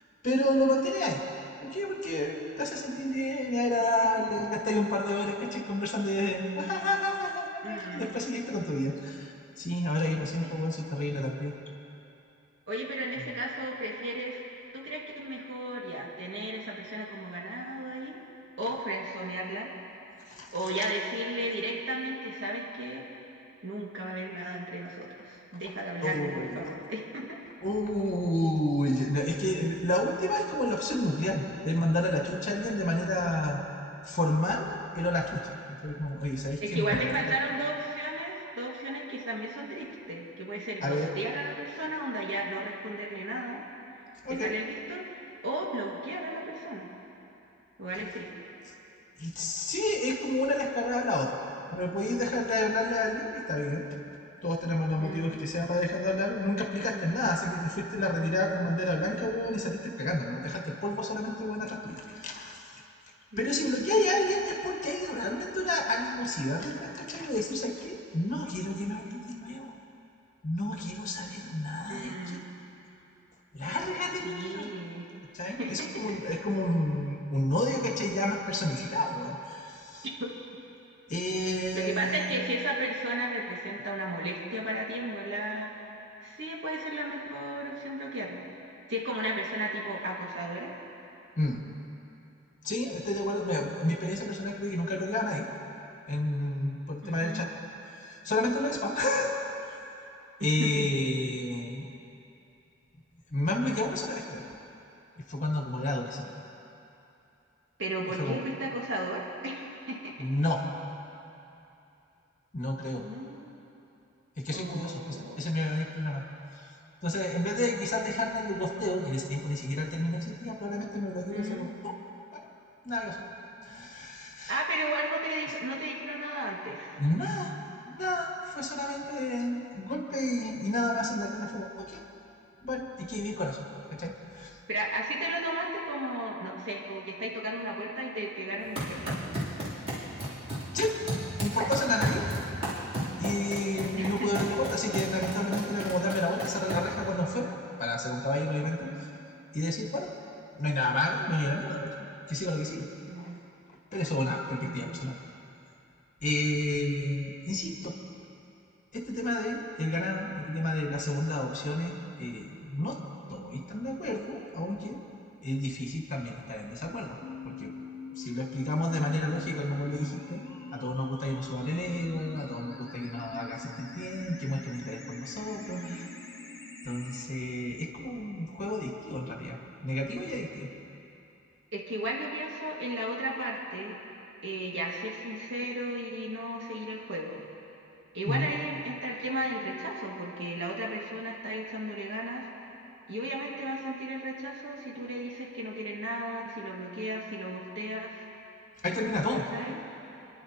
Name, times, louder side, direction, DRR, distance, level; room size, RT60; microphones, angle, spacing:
voice 1, 0.2-1.2 1.6-11.5 20.3-20.5 26.0-26.7 27.6-33.7 34.0-35.5 35.8-37.1 40.8-41.1 44.2-44.5 49.2-51.4 51.7-53.8 54.4-62.8 63.4-69.8 70.4-72.4 73.5-74.7 75.3-80.1 81.1-82.3 91.4-91.6 92.6-95.5 96.1-97.5 98.0-99.3 100.4-101.9 103.3-104.4 105.2-106.3 108.2-108.4 110.2-110.6 112.5-113.0 114.4-116.2 116.5-116.6 117.0-121.9 122.3-122.4 122.8-123.2 123.6-124.5 127.0-127.5 127.8-132.0 132.6-133.6 133.9-134.6 139.7-139.8 140.7-142.3 143.2-147.5 147.8-148.9 149.5-150.1 150.6-152.9 153.2-153.3 153.9-155.1 156.2-157.9 158.9-163.0 163.3-165.0 165.4-167.1 167.4-167.7 168.2-170.4 170.7-176.1 176.8-179.6 179.8-180.7 188.2-188.5 198.8-199.4, left 1 dB, 45° left, 0 dB, 1.5 m, -30 dB
voice 2, 7.6-8.2 12.7-14.4 14.7-18.2 18.6-19.7 20.5-23.1 23.6-27.4 34.4-34.6 36.6-43.6 44.3-45.1 45.4-46.9 47.8-48.5 55.0-55.4 63.3-63.7 71.9-72.5 74.2-75.1 75.5-76.2 80.2-80.3 81.7-85.7 86.2-88.4 88.9-90.7 93.6-93.7 97.0-97.5 100.4-100.9 107.8-110.3 113.0-113.5 114.5-115.5 121.3-121.7 124.5-127.0 134.7-139.3 143.9-144.3 148.8-149.0 153.1-153.4 154.6-155.0 163.2-163.6 175.7-176.1 181.7-184.0 184.4-187.4 188.1-192.5 193.1-198.2 199.3-199.8, right 1 dB, 70° right, -2 dB, 1.9 m, -34 dB
sound 1, 138.6-147.0, equal, 30° right, 3.1 m, -34 dB
sound 2, 167.2-177.2, left 4 dB, 15° left, 0.8 m, -44 dB
27.5 x 11.0 x 2.9 m, 2.8 s
head